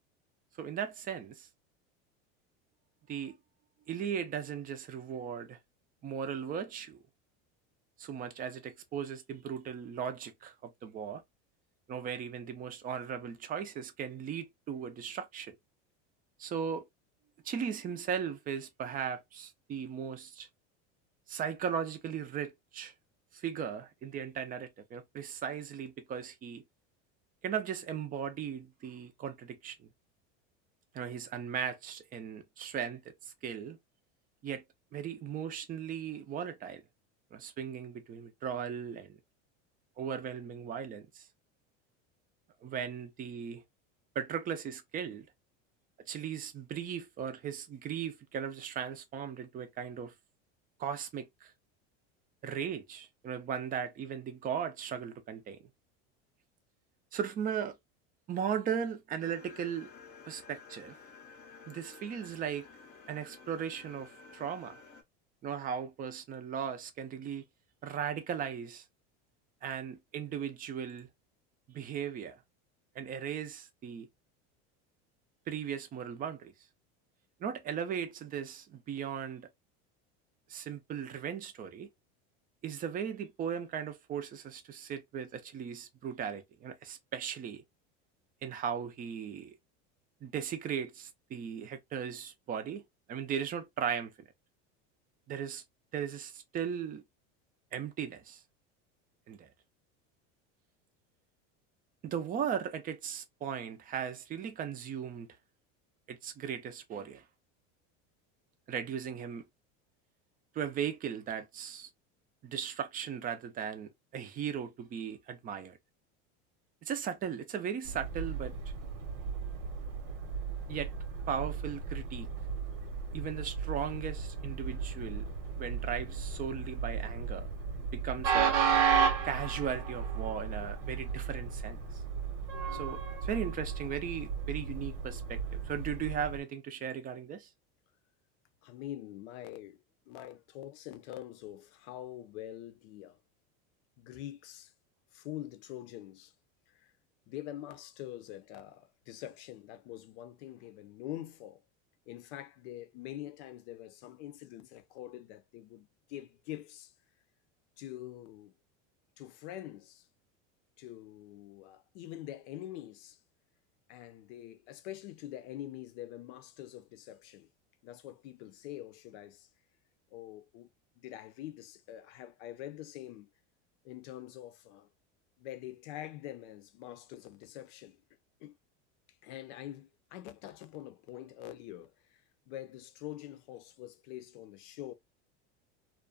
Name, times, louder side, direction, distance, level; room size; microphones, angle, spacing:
voice 1, 0.6-1.5 3.1-3.4 3.9-5.6 6.0-7.0 8.0-11.2 11.9-15.6 16.4-16.9 17.4-20.5 21.3-22.9 23.3-26.6 27.4-29.8 30.9-33.8 34.4-34.6 34.9-36.8 37.3-39.2 40.0-41.3 42.6-43.6 44.2-45.3 46.1-50.1 50.8-51.5 52.4-55.6 57.1-57.8 58.3-59.9 60.3-61.0 61.7-62.7 63.1-64.8 65.4-67.5 67.8-68.8 69.6-71.1 71.7-72.4 72.9-74.1 75.5-76.5 77.4-79.5 80.5-81.9 82.6-87.6 88.4-89.6 90.2-92.8 93.1-94.1 95.3-95.6 95.9-97.0 97.7-98.4 99.3-99.5 102.0-105.3 106.1-107.2 108.7-109.5 110.5-111.9 112.4-115.8 116.8-118.6 120.7-120.9 121.3-122.3 123.1-125.3 125.6-127.5 127.8-128.6 129.2-132.0 132.7-137.5, right 8 dB, 25° right, 0.5 m, -37 dB
sound 1, 59.2-65.0, left 4 dB, 25° left, 0.5 m, -53 dB
Train, 117.8-136.4, right 6 dB, 75° right, 1.0 m, -34 dB
voice 2, 138.6-143.2 144.0-144.7 145.1-146.3 146.7-146.9 147.3-151.6 152.1-156.9 157.8-158.5 159.2-160.1 160.8-163.2 163.9-167.5 167.8-169.5 170.1-170.7 171.0-173.3 173.8-174.9 175.4-178.0 178.4-178.6 179.2-184.9, left 13 dB, 70° left, 0.6 m, -45 dB
2.5 x 2.2 x 2.3 m
supercardioid pair, 130°, 35 cm